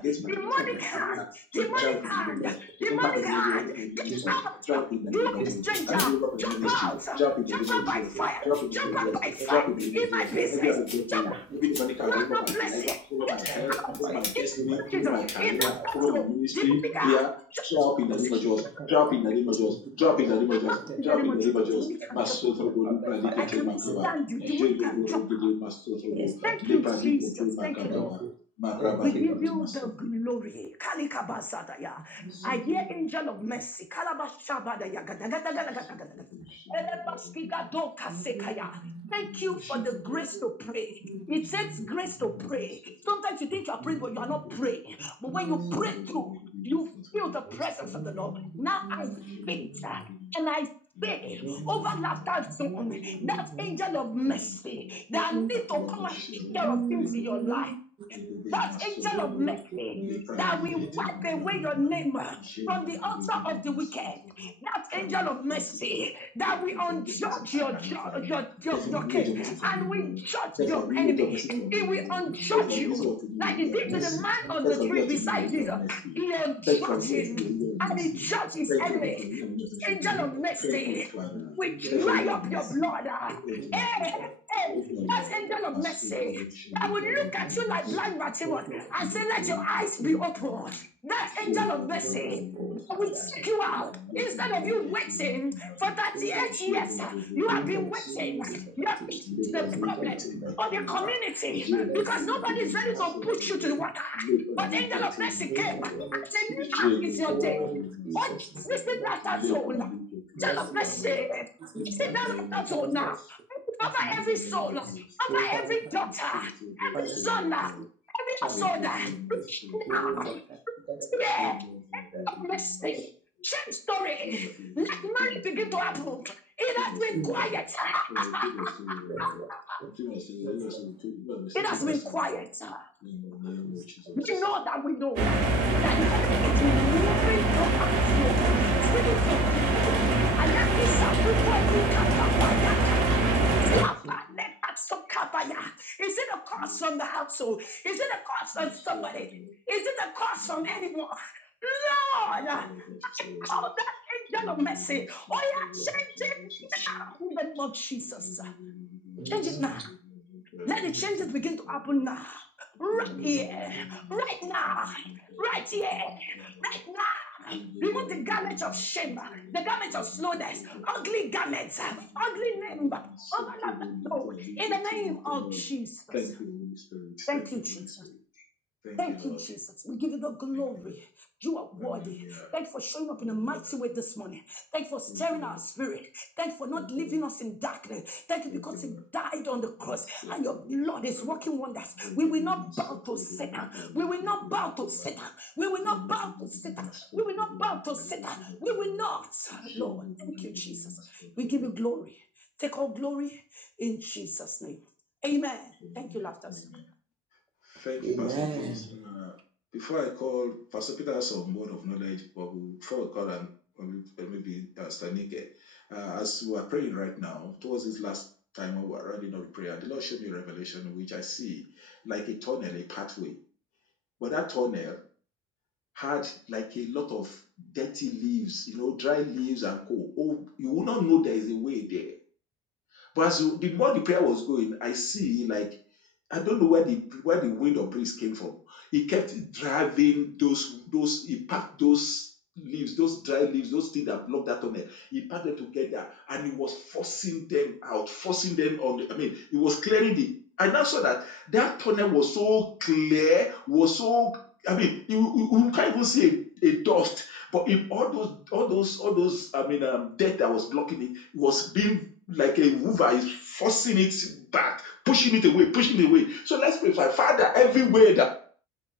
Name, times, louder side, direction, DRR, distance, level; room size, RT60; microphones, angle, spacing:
voice 1, 0.0-2.6 2.8-4.4 4.7-4.8 5.1-5.3 5.6-6.1 6.4-7.2 7.5-8.5 8.7-9.7 9.9-10.7 11.1-11.2 12.1-13.0 13.8-14.0 14.3-14.4 14.9-16.3 16.5-17.2 17.5-17.6 18.2-18.3 20.5-22.4 23.4-25.5 26.4-28.1 29.0-36.3 36.7-38.8 39.1-40.9 41.3-42.8 43.1-46.3 46.6-48.3 48.6-49.1 49.5-50.0 50.3-50.7 51.0-56.2 56.5-57.7 58.5-60.0 60.4-62.4 62.7-71.4 71.7-73.1 73.4-77.5 77.8-79.4 79.8-81.1 81.5-84.7 85.1-86.4 86.8-92.4 92.9-99.2 99.5-100.2 100.6-104.3 104.6-105.9 106.3-107.7 108.1-108.3 108.7-109.9 110.4-111.4 111.7-116.5 116.8-117.7 118.2-119.1 119.5-120.4 121.1-121.6 121.9-122.0 122.3-123.1 123.4-129.8 131.5-132.9 134.1-149.3 149.7-151.3 151.6-152.9 153.1-158.5 159.2-159.8 160.6-165.1 165.4-173.0 173.3-173.8 174.1-176.3 177.3-178.1 179.0-181.1 181.4-196.9 197.1-202.2 202.6-204.8 205.2-206.6, left 1 dB, 10° left, 6 dB, 0.4 m, -32 dB
voice 2, 1.6-2.5 2.9-4.1 4.7-5.6 5.9-6.9 7.2-8.1 8.5-9.1 9.5-10.3 10.5-12.8 13.1-13.7 14.0-16.8 17.0-17.3 17.6-18.6 18.9-20.7 21.0-21.9 22.1-24.1 24.5-26.3 26.6-28.2 28.6-29.6 32.2-32.6 36.5-36.6 41.1-41.2 44.3-44.4 45.7-45.9 46.5-46.6 48.2-48.5 49.5-49.6 53.1-53.3 54.9-55.0 55.7-56.5 57.0-57.1 58.2-59.1 59.4-59.5 60.0-60.4 60.8-61.3 62.6-62.8 63.2-63.6 65.0-65.1 67.7-67.8 68.2-68.3 68.9-70.2 70.6-72.1 72.5-74.1 74.6-75.9 76.7-78.0 78.7-80.1 80.6-81.5 81.9-82.6 83.4-83.8 84.7-85.2 85.7-86.9 87.7-87.8 89.0-89.2 89.5-89.6 90.1-90.2 91.5-91.8 92.1-92.7 94.1-94.9 95.2-95.4 96.7-98.1 99.3-100.5 101.0-101.1 101.5-102.1 102.6-103.2 103.5-103.7 104.2-105.3 106.6-107.5 109.3-110.0 110.3-110.5 111.0-111.1 111.8-112.6 114.2-114.7 116.8-117.3 118.5-119.1 121.4-121.5 122.2-122.3 124.4-124.7 126.9-127.2 128.2-129.2 130.0-131.6 133.0-134.2 138.8-138.9 143.2-143.3 143.6-143.7 153.3-153.4 158.4-159.2 160.5-160.7 162.9-163.0 164.1-164.2 167.5-167.8 171.9-172.0 173.6-174.1 174.5-174.6 175.3-175.6 176.1-177.3 178.8-179.0 182.1-182.5 190.2-190.3 192.0-192.2 193.5-193.8 195.9-196.0 196.7-197.0 199.7-201.0 206.1-206.2 206.7-206.8 207.7-208.3 208.6-208.7 209.0-209.3 209.7-213.5 213.8-215.4 215.9-218.2 218.5-221.6 222.1-223.3 224.2-224.9 226.0-227.4 227.8-232.1 233.2-235.7 236.3-242.3 242.6-250.3 250.6-254.4 254.6-268.2, left 7 dB, 60° left, 1 dB, 0.6 m, -28 dB
sound 1, 5.1-16.2, left 3 dB, 40° left, 1.1 m, -41 dB
voice 3, 6.6-7.4 7.8-8.5 8.8-9.5 9.8-9.9 10.3-10.8 11.2-11.6 12.0-12.3 13.5-13.6 14.0-14.2 14.6-15.0 15.6-16.0 16.7-17.1 18.1-19.2 19.6-20.3 20.9-21.0 22.2-22.4 22.6-23.6 23.9-24.0 26.1-26.8 27.9-28.3 28.8-29.4 32.0-32.9 38.1-38.5 38.8-39.1 39.5-40.4 41.0-41.8 43.5-43.9 44.3-44.4 45.3-45.8 47.5-47.6 47.9-49.9 51.4-52.2 52.6-53.8 55.3-55.5 55.8-55.9 56.4-57.8 58.2-58.5 59.1-59.6 59.9-61.0 61.3-62.1 67.5-67.6 68.8-70.0 71.5-71.6 72.2-73.1 73.9-74.5 75.4-75.5 77.0-78.4 79.0-79.1 80.1-80.4 80.7-80.8 81.7-82.1 83.6-83.7 84.1-84.2 84.6-84.8 85.3-85.6 87.0-87.5 87.8-88.0 88.4-88.9 89.4-89.5 90.0-90.2 91.4-91.6 92.0-92.8 93.1-93.2 93.7-93.9 96.1-96.5 97.5-98.6 99.0-101.0 101.5-101.6 101.9-102.5 102.9-103.3 103.6-103.8 104.6-104.7 104.9-105.1 105.5-106.5 107.3-108.5 108.9-109.1 110.4-111.2 112.0-112.2 112.7-113.1 113.8-114.2 115.3-115.8 116.9-117.2 118.4-118.5 119.0-119.4 119.9-120.3 120.9-121.0 122.1-122.2 127.1-127.5 129.1-129.5 130.4-130.8 131.6-131.9 133.6-133.8 155.8-155.9 159.2-159.7 160.8-161.0 163.2-163.4 208.0-209.0, right 6 dB, 35° right, 4 dB, 0.6 m, -37 dB
sound 2, 135.2-143.8, right 1 dB, 65° right, 0.8 m, -23 dB
3.0 x 2.3 x 2.3 m, 0.42 s
hypercardioid pair, 60°, 16 cm